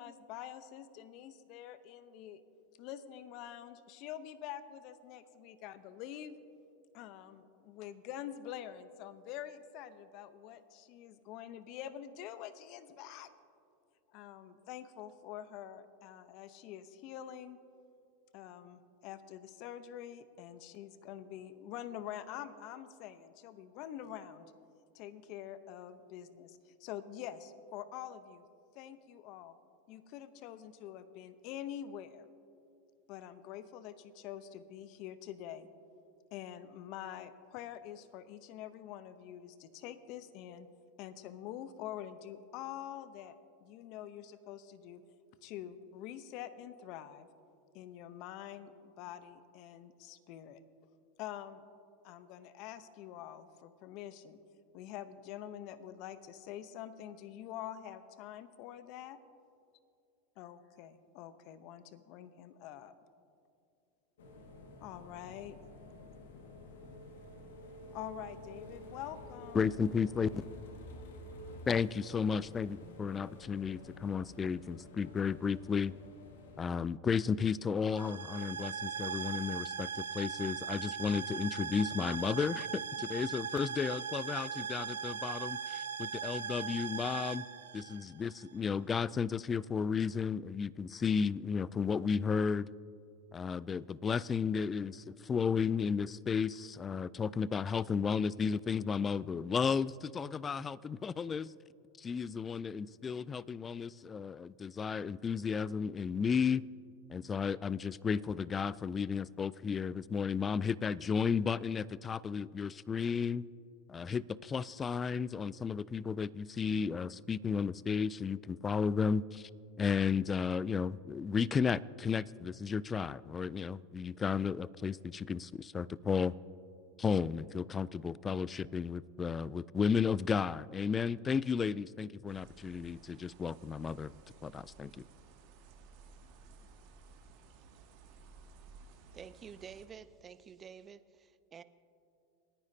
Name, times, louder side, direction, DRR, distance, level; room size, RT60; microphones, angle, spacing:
voice 1, 0.0-2.4 2.8-6.4 6.9-13.3 14.1-17.6 18.3-24.5 24.9-28.5 28.7-29.6 29.9-32.3 33.1-35.7 36.3-40.7 41.0-45.0 45.4-47.3 47.7-50.6 51.2-51.6 52.0-54.4 54.7-59.2 60.4-62.9 64.8-65.6 67.9-69.7, left 11 dB, 55° left, 13 dB, 0.8 m, -46 dB
sound 1, 64.2-76.8, left 1 dB, 75° left, 1.5 m, -50 dB
voice 2, 69.5-70.4 71.7-75.9 76.6-87.5 87.7-92.7 93.3-101.5 102.0-106.7 107.1-113.5 113.9-119.5 119.8-126.3 127.0-134.1 134.4-135.0, left 6 dB, 25° left, 21 dB, 0.3 m, -33 dB
sound 2, 78.0-88.5, right 7 dB, 85° right, 0.6 m, -39 dB
sound 3, 132.3-139.9, right 4 dB, 60° right, 2.1 m, -57 dB
voice 3, 139.1-141.6, right 7 dB, 30° right, 14 dB, 0.5 m, -50 dB
29.0 x 9.8 x 2.8 m, 2.5 s
hypercardioid pair, 95°, 0 cm